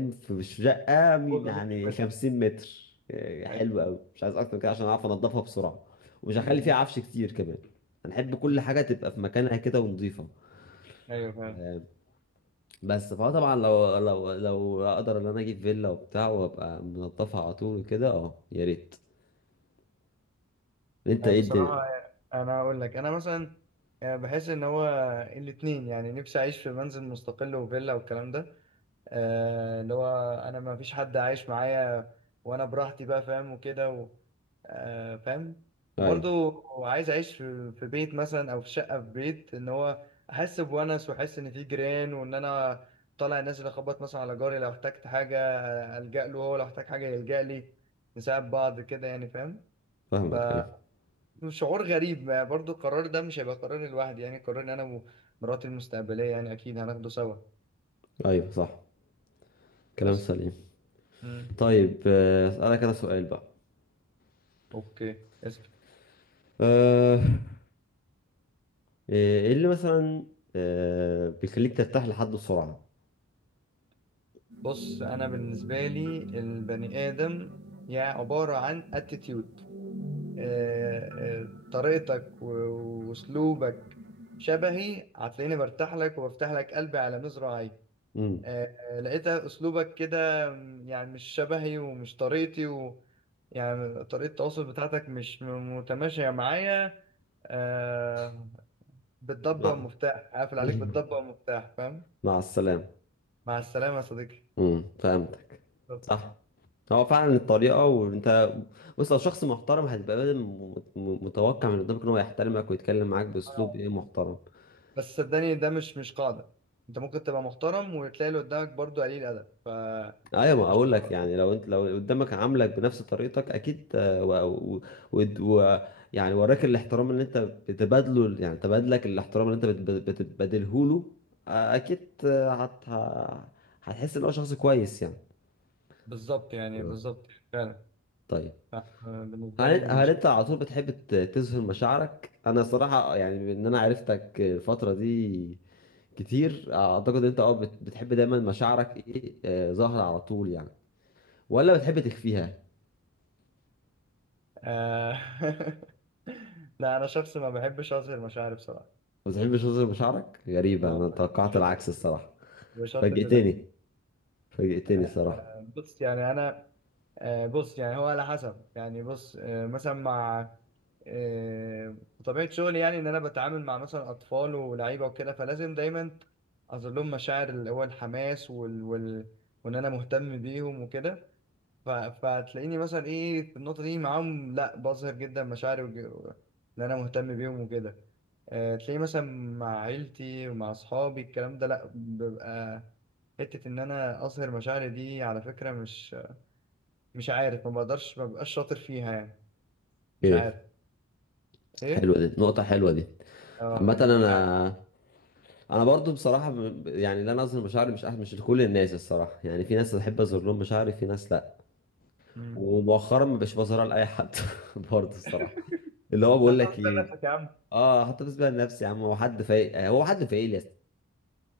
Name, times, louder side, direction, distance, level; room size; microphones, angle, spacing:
voice 1, 0.0-5.8 6.2-7.6 8.0-11.0 11.5-11.8 12.8-18.8 21.1-21.7 36.0-36.2 50.1-50.6 58.2-58.8 60.0-60.5 61.2-63.4 66.6-67.4 69.1-70.2 70.5-72.8 88.1-88.4 98.2-98.3 99.6-99.7 100.6-100.9 102.2-102.9 104.6-105.4 106.1-106.3 106.9-114.4 120.3-131.1 131.5-133.4 133.8-135.1 136.8-136.9 138.3-138.5 139.6-142.1 142.4-145.5 146.2-150.7 151.5-152.5 159.3-162.6 163.0-163.6 164.6-165.4 200.2-200.4 201.9-204.7 205.7-211.4 212.6-215.5 216.1-217.0 217.7-220.6, left 3 dB, 45° left, 0.7 m, -26 dB
voice 2, 1.3-2.0 3.5-3.6 6.4-6.7 11.1-11.6 21.2-22.0 22.3-23.5 24.0-28.4 29.1-32.1 32.4-34.1 34.6-35.5 36.0-40.0 40.3-42.8 43.2-47.6 48.2-49.6 50.3-50.7 51.4-55.0 55.4-57.4 60.0-60.2 61.2-61.5 64.7-65.2 65.4-65.6 74.6-77.5 77.9-79.5 80.4-83.8 84.4-87.7 88.4-92.9 93.5-96.9 97.5-98.6 99.2-102.0 103.5-104.4 105.9-106.0 113.5-113.7 115.0-116.4 116.9-120.1 120.9-121.0 136.1-137.8 138.7-140.0 154.6-155.8 156.3-158.8 160.8-161.0 162.7-163.4 164.9-166.6 167.2-170.5 171.1-176.1 176.7-179.2 179.6-181.2 181.9-186.3 186.8-187.9 188.5-192.8 193.4-196.4 197.1-199.3 200.2-200.5 201.8-202.0 203.6-204.4 212.4-212.7 215.2-215.8 216.5-217.5, right 2 dB, 25° right, 1.3 m, -32 dB
sound 1, 74.5-84.8, right 1 dB, 55° right, 2.2 m, -42 dB
19.0 x 6.7 x 8.4 m
head